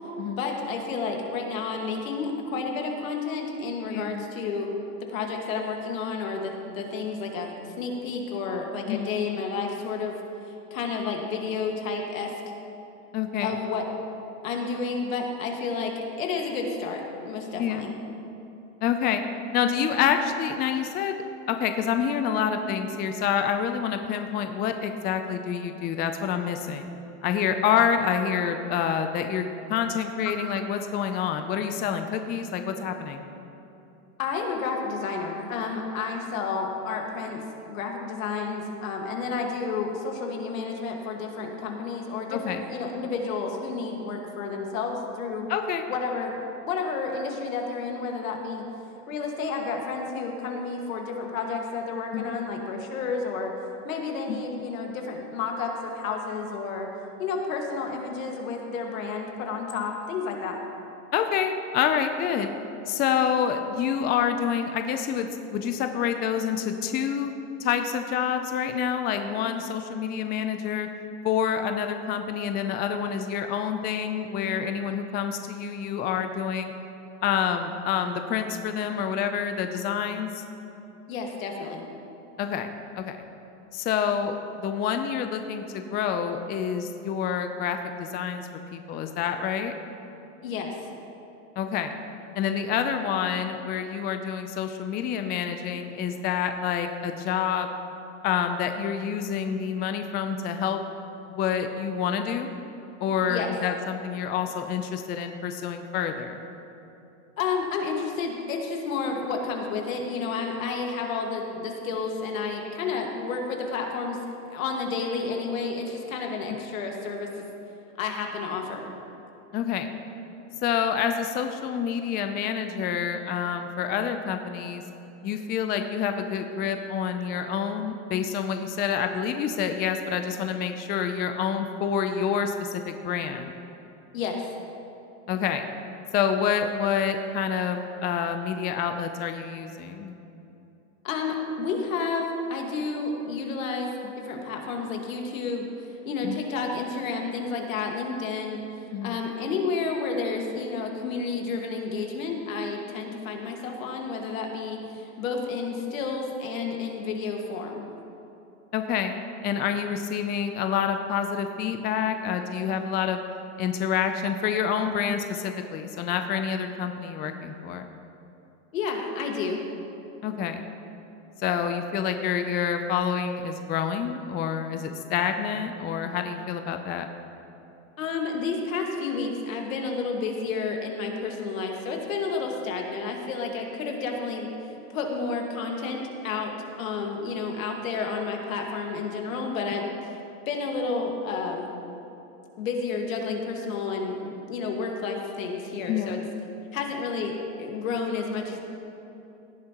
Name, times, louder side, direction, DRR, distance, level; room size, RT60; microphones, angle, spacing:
voice 1, 0.3-4.7 5.0-10.2 10.7-12.4 13.4-13.8 14.4-17.9 34.2-45.5 45.9-48.6 49.1-53.5 53.8-56.9 57.2-60.6 81.1-81.8 90.4-90.8 103.3-103.5 107.4-114.2 114.5-117.5 118.0-118.8 134.1-134.5 141.0-145.7 146.1-148.6 149.0-157.8 168.7-169.6 178.0-190.1 190.5-191.7 192.6-196.2 196.7-198.6, left 4 dB, 75° left, 2 dB, 1.9 m, -31 dB
voice 2, 3.9-4.2 8.9-9.2 13.1-13.6 17.6-17.9 18.8-19.2 19.5-26.9 27.2-33.2 42.3-42.6 45.5-45.8 52.1-52.3 54.3-54.4 61.1-62.5 62.9-67.3 67.6-70.9 71.2-76.7 77.2-80.4 82.4-82.7 83.0-83.2 83.7-89.7 91.6-91.9 92.3-97.7 98.2-100.8 101.3-102.5 103.0-106.4 116.5-116.6 119.5-119.9 120.6-124.8 125.2-133.5 135.3-135.6 136.1-140.1 146.2-146.4 148.9-149.2 158.7-163.2 163.6-167.9 170.2-170.6 171.4-177.1 195.9-196.2, left 8 dB, 25° left, 7 dB, 0.5 m, -27 dB
17.0 x 10.5 x 3.0 m, 2.9 s
supercardioid pair, 125°, 40 cm